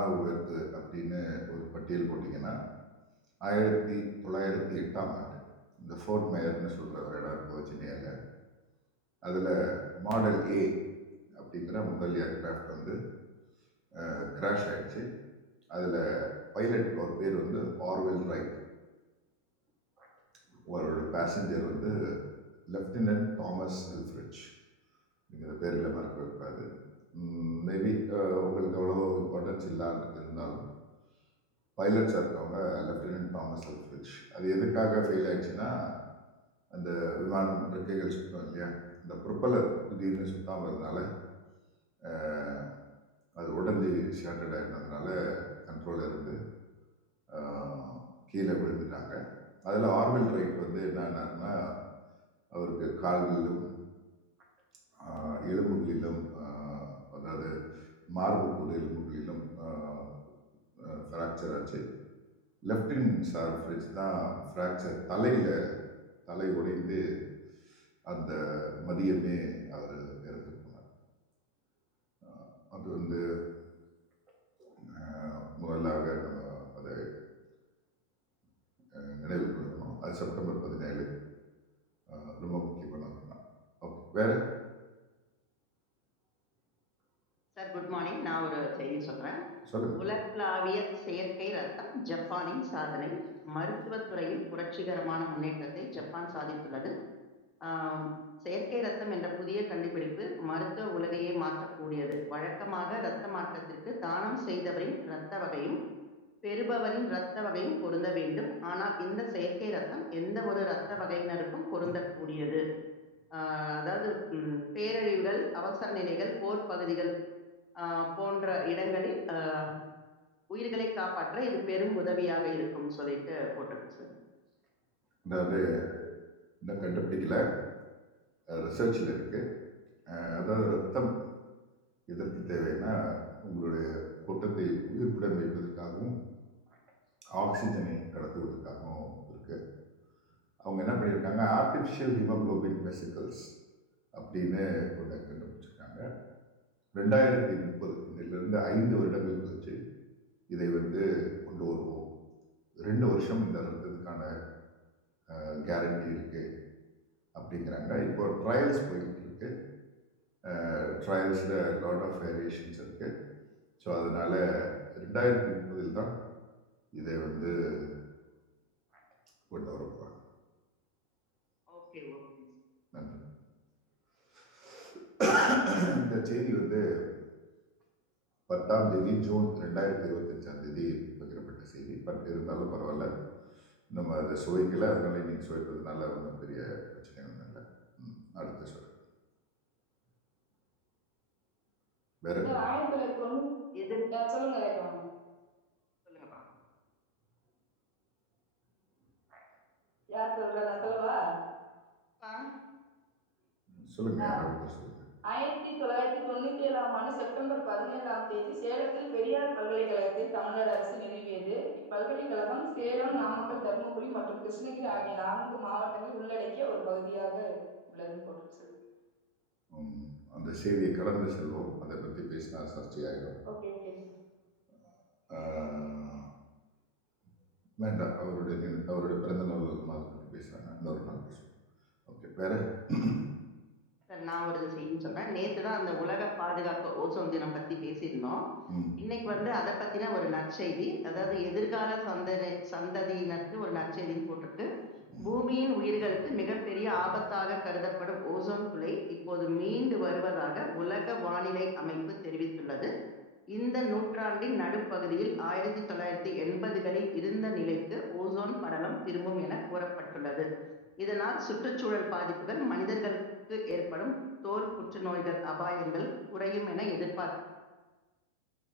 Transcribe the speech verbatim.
உயர்த்து அப்படின்னு ஒரு பட்டியல் போட்டிங்கன்னா ஆயிரத்தி தொள்ளாயிரத்தி எட்டாம் ஆண்டு இந்த ஃபோர்ட் மேயர்னு சொல்கிற ஒரு இடம் இருக்கும் சென்னையில். அதில் மாடல் ஏ அப்படிங்கிற முதல் ஏர்க்ராஃப்ட் வந்து கிராஷ் ஆகிடுச்சு. அதில் பைலட் ஒரு பேர் வந்து ஆர்வெல் ரைட், அவரோட பேசஞ்சர் வந்து லெஃப்டினன்ட் தாமஸ் எல்ஃப்ரிட்ஜ். இந்த பேரில் மறக்க வைக்காது. மேபி உங்களுக்கு அவ்வளோ இம்பார்ட்டன்ஸ் இல்லாமல் இருந்தாலும் பைலட்ஸாக இருக்கவங்க லெஃப்டினன்ட் தாமஸ் எல்ஃப்ரிட்ஜ். அது எதுக்காக ஃபெயில் ஆகிடுச்சுன்னா, அந்த விமானம் ரெக்கைகள் சுத்தம் இல்லையா, இந்த ப்ரொப்பலர் திடீர்னு சுத்தாமல் இருந்தனால அது உடஞ்சி ஷார்ட்டட் ஆகிருந்ததுனால கண்ட்ரோலில் இருந்து கீழே விழுந்துட்டாங்க. அதில் ஆர்வெல் ரைட் வந்து என்னன்னாருன்னா, அவருக்கு கால்களிலும் எலும்புகளிலும், அதாவது மார்பு கூட எலும்புகளிலும் ஃப்ராக்சர் ஆச்சு. லெஃப்டினன்ட் எல்ஃப்ரிட்ஜ் தான் ஃப்ராக்சர் தலையில் தலை உடைந்து அந்த மதியமே அவர் இறந்து போனார். அது வந்து முதலாக நம்ம அதை நினைவு கொள்ளணும். அது செப்டம்பர் பதினேழு ரொம்ப முக்கியமானது தான். ஓகே, வேறு சார் குட் மார்னிங். நான் ஒரு செய்தி சொல்கிறேன். உலகளாவிய செயற்கை ரத்தம் ஜப்பானின் சாதனை. மருத்துவத்துறையில் புரட்சிகரமான முன்னேற்றத்தை ஜப்பான் சாதித்துள்ளது. செயற்கை ரத்தம் என்ற புதிய கண்டுபிடிப்பு மருத்துவ உலகையே மாற்றக்கூடியது. வழக்கமாக இரத்த மாற்றத்திற்கு தானம் செய்தவரின் இரத்த வகையும் பெறுபவரின் இரத்த வகையும் பொருந்த வேண்டும். ஆனால் இந்த செயற்கை ரத்தம் எந்த ஒரு இரத்த வகையினருக்கும் பொருந்தக்கூடியது. அதாவது பேரழிவுகள், அவசர நிலைகள், போர் பகுதிகள் போன்ற இடங்களில் உயிர்களை காப்பாற்ற இது பெரும் உதவியாக இருக்கும் சொல்லிட்டு போட்டிருக்கு சார். அதாவது இன்னும் கண்டுபிடிக்கல, ரிசர்ச்சில் இருக்குது. அதாவது ரத்தம் எதற்கு தேவைன்னா, உங்களுடைய கூட்டத்தை உயிர்ப்புடன் வைப்பதற்காகவும் ஆக்சிஜனை கடத்துவதற்காகவும் இருக்குது. அவங்க என்ன பண்ணியிருக்காங்க, ஆர்டிஃபிஷியல் ஹீமோக்ளோபின் வெசிக்கல்ஸ் அப்படின்னு ஒன்று கண்டுபிடிச்சிருக்காங்க. ரெண்டாயிரத்தி முப்பது இதிலிருந்து ஐந்து வருடங்கள் கழிச்சு இதை வந்து கொண்டு வருவோம். ரெண்டு வருஷம் இந்த ரத்தத்துக்கான கேரண்டி இருக்குது அப்படிங்கிறாங்க. இப்போ ட்ரையல்ஸ் போயிட்டு இருக்கு. ட்ரையல்ஸில் லாட் ஆஃப் வேரியேஷன்ஸ் இருக்குது. ஸோ அதனால் ரெண்டாயிரத்தி முப்பதில் தான் இதை வந்து கொண்டு வர போகிறாங்க. ஓகே, நன்றி. இந்த செய்தி வந்து பத்தாம் தேதி ஜூன் ரெண்டாயிரத்தி இருபத்தஞ்சாம் தேதி பகிரப்பட்ட செய்தி. பட் இருந்தாலும் பரவாயில்ல, நம்ம அதை சுவைக்கலை, அதனால இன்னைக்கு சுவைப்பதுனால ஒன்றும் பெரிய பிரச்சனை ஒன்றும் இல்லை. அடுத்த சொல்ல வேற சொல்லுங்க. ஆயிரத்தி தொள்ளாயிரத்தி தொண்ணூத்தி ஏழாம் ஆண்டு செப்டம்பர் பதினேழாம் தேதி சேலத்தில் பெரியார் பல்கலைக்கழகத்தை தமிழ்நாடு அரசு நிறுவியது. இப்பல்கலைக்கழகம் சேலம், நாமக்கல், தருமபுரி மற்றும் கிருஷ்ணகிரி ஆகிய நான்கு மாவட்டங்கள் உள்ளடக்கிய ஒரு பகுதியாக உள்ளது. அந்த செய்தியை கடந்து செல்வோம். அதை பற்றி பேசினா சர்ச்சையாயிடும். வேண்டாம், அவருடைய அவருடைய பிறந்த நாள் மாதிரி பேசுகிறாங்க, இன்னொரு நாள் பேசுவோம். ஓகே, வேற சார் நான் ஒரு செய்தி சொல்கிறேன். நேற்று தான் அந்த உலக பாதுகாப்பு ஓசோன் தினம் பற்றி பேசியிருந்தோம். இன்னைக்கு வந்து அதை பற்றின ஒரு நற்செய்தி, அதாவது எதிர்கால சந்ததி சந்ததியினருக்கு ஒரு நற்செய்தின்னு போட்டிருக்கு. பூமியின் உயிர்களுக்கு மிகப்பெரிய ஆபத்தாக கருதப்படும் ஓசோன் துளை இப்போது மீண்டு வருவதாக உலக வானிலை அமைப்பு தெரிவித்துள்ளது. இந்த நூற்றாண்டின் நடுப்பகுதியில் ஆயிரத்தி தொள்ளாயிரத்தி எண்பதுகளில் இருந்த நிலைக்கு ஓசோன் படலம் திரும்பும் என கூறப்பட்டுள்ளது. இதனால் சுற்றுச்சூழல் பாதிப்புகள், மனிதர்களுக்கு ஏற்படும் தோல் புற்றுநோய்கள் அபாயங்கள் குறையும் என எதிர்பார்க்க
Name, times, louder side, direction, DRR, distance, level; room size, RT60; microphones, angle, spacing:
voice 1, 0.0-2.6 3.4-5.3 5.8-8.2 9.2-10.7 11.3-13.0 13.9-15.1 15.7-16.3 16.5-18.4 20.6-22.2 22.7-24.5 25.3-26.7 27.1-30.6 31.8-35.9 36.7-38.7 39.0-41.1 42.0-42.7 43.3-46.4 47.3-48.0 48.3-49.3 49.6-51.7 52.5-53.7 55.0-57.6 58.1-60.1 60.8-61.9 62.6-65.7 66.3-67.2 68.0-70.8 72.2-72.4 72.7-73.4 74.6-77.1 78.9-81.1 82.1-83.3 83.8-84.4 89.7-90.0 125.2-125.9 126.6-127.5 128.5-129.5 130.1-131.1 132.1-136.2 137.2-139.6 140.6-143.5 144.1-145.5 145.8-146.1 146.9-149.8 150.5-152.0 152.8-154.4 155.3-156.5 157.3-159.6 160.4-163.1 163.8-164.7 164.9-166.1 166.9-168.0 169.5-170.1 172.9-173.1 174.3-174.9 175.2-177.0 178.5-181.4 181.7-183.1 183.9-186.8 187.1-187.6 188.0-188.7 192.2-192.5 203.7-205.0 219.7-223.3 225.3-226.3 227.8-231.2 232.4-233.2 238.7-238.9 245.1-245.3, right 1 dB, 30° right, -1 dB, 0.7 m, -33 dB
voice 2, 87.6-89.4 89.9-97.0 97.6-98.1 98.4-105.8 106.4-112.7 113.3-117.1 117.7-119.8 120.5-124.1 125.7-126.1 171.7-172.4 193.7-194.0 196.1-196.4 202.2-202.5 234.1-238.5 239.0-244.7 245.2-253.0 253.5-260.5 261.0-263.2 263.5-264.1 264.4-267.4, left 2 dB, 15° left, -3 dB, 0.5 m, -34 dB
voice 3, 192.4-193.4 194.1-195.0 200.1-201.4 204.2-204.4 205.2-211.7 211.9-217.5 217.9-218.8 223.4-224.0, right 2 dB, 55° right, -4 dB, 1.0 m, -33 dB
2.9 x 2.8 x 3.1 m, 1.2 s
figure-of-eight pair, 90°, 0 cm